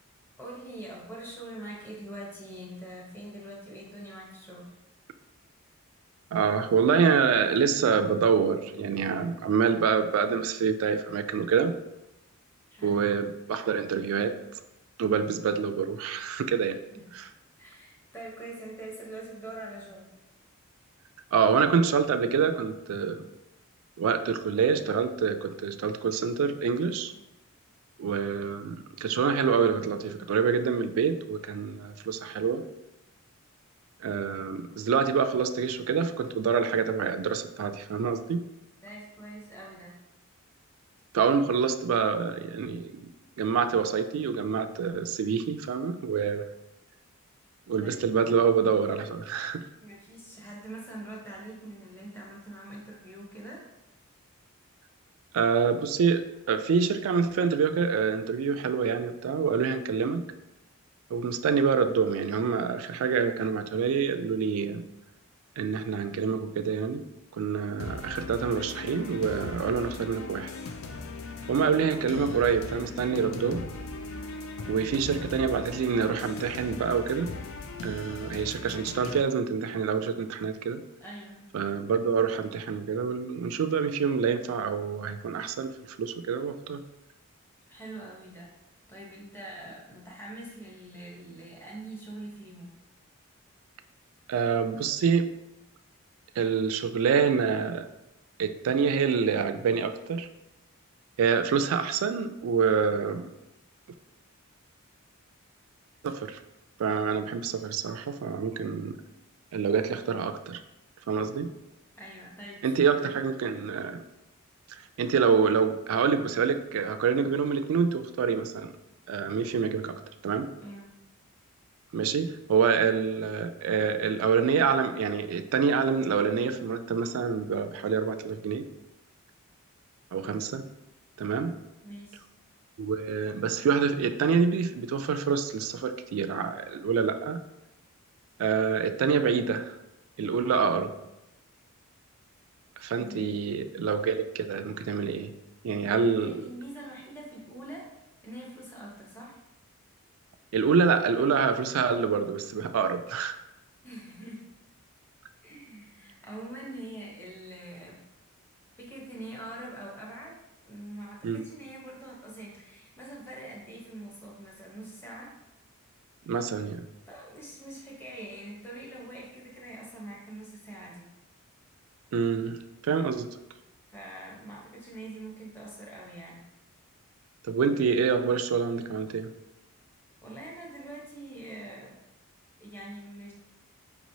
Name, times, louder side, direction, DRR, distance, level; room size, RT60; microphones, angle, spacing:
voice 1, 0.4-4.7 12.7-13.0 16.9-17.0 17.6-20.1 38.8-40.0 47.8-48.0 49.8-53.6 81.0-81.5 87.7-88.5 88.9-92.8 112.0-113.0 120.6-120.9 131.8-132.3 143.0-143.4 145.9-147.9 148.2-149.4 153.8-154.4 155.4-158.0 158.8-160.4 160.6-165.3 167.1-171.1 173.9-176.4 180.2-182.0 182.6-183.3, right 1 dB, 10° left, -4 dB, 0.7 m, -43 dB
voice 2, 6.3-11.7 12.8-14.3 15.0-16.8 17.1-17.3 21.3-23.3 24.0-27.1 28.0-32.6 34.0-38.4 41.1-43.0 43.4-46.4 47.7-49.6 55.3-60.2 61.1-64.8 65.6-67.0 67.3-70.5 71.5-73.6 74.7-77.3 77.8-80.8 81.5-86.8 94.3-95.3 96.4-97.9 98.4-100.3 101.2-103.3 106.0-106.4 106.8-109.0 109.5-110.6 111.1-111.5 112.6-114.0 115.0-118.7 119.1-120.5 121.9-128.7 130.1-130.6 131.2-131.5 132.8-137.4 138.4-139.8 140.2-140.9 142.8-145.3 145.6-146.4 150.5-153.4 161.2-161.4 166.3-166.8 172.1-172.6 172.8-173.3 177.5-179.3, right 6 dB, 70° right, 10 dB, 0.3 m, -26 dB
sound 1, 67.8-79.2, left 3 dB, 65° left, 0.4 m, -39 dB
5.0 x 3.0 x 2.7 m, 0.93 s
head